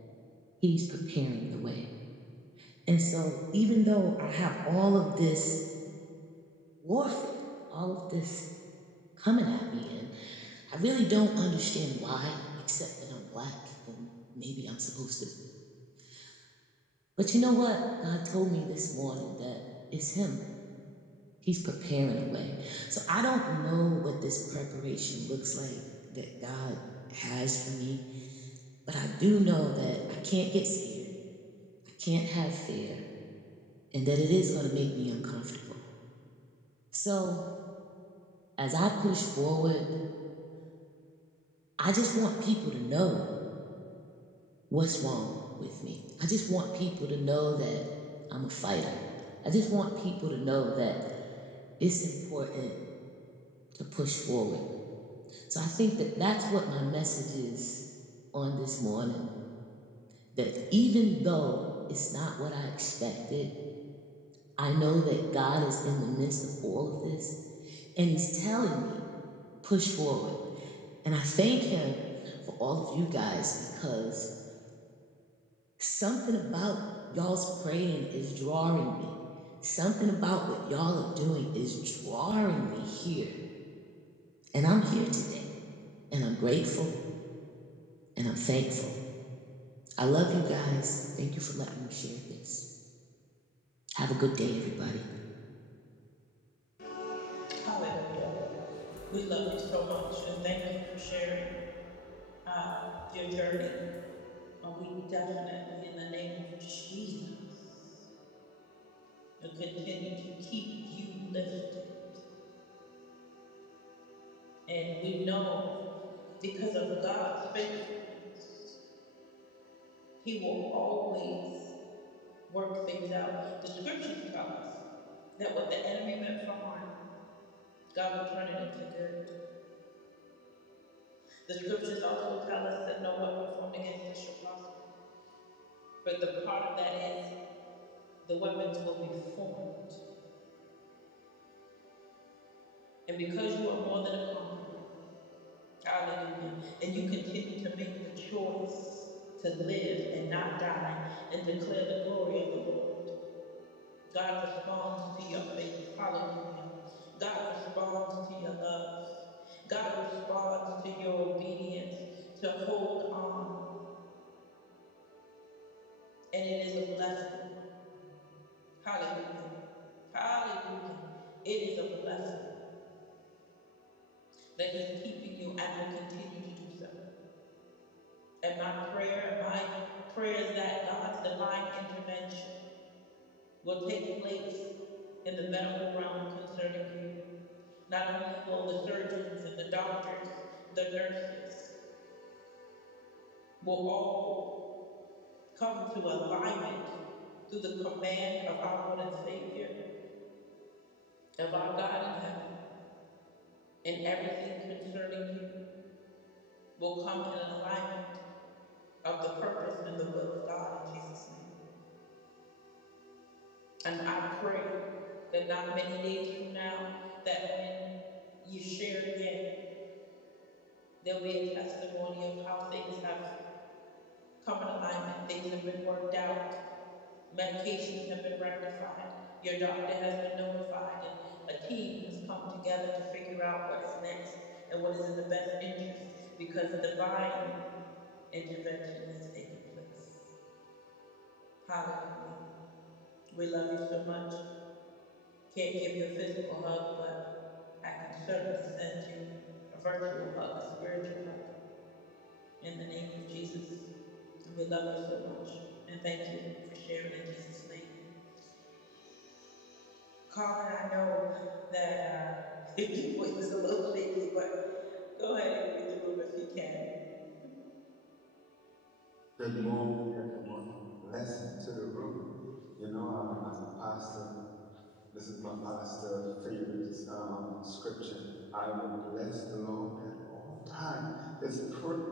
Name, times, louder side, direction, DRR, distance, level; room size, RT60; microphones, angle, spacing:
voice 1, 0.6-1.9 2.6-5.6 6.8-8.4 9.2-14.1 14.3-15.3 16.0-16.4 17.2-19.6 19.9-20.4 21.4-25.8 26.1-26.8 27.1-28.5 28.9-31.1 32.0-33.1 33.9-35.5 36.9-37.4 38.6-39.9 41.8-43.2 44.7-45.3 45.6-47.8 48.3-49.0 49.4-51.4 51.8-52.8 53.7-54.6 55.3-57.8 58.3-59.3 60.3-61.6 61.9-63.5 64.6-67.3 67.6-69.0 69.6-70.8 71.0-74.3 75.8-76.8 77.1-79.1 79.6-83.4 84.5-85.4 86.1-86.9 88.2-89.0 90.0-92.6 93.9-95.0, right 1 dB, 30° right, 2 dB, 1.3 m, -31 dB
voice 2, 96.8-267.9 268.2-269.4, left 1 dB, 50° left, -2 dB, 5.6 m, -38 dB
sound 1, 98.7-104.2, left 1 dB, 85° left, 3.6 m, -54 dB
voice 3, 269.4-272.2 272.8-274.3 275.1-278.2 278.5-281.9, equal, 10° right, -5 dB, 6.1 m, -39 dB
29.0 x 12.5 x 7.6 m, 2.6 s
head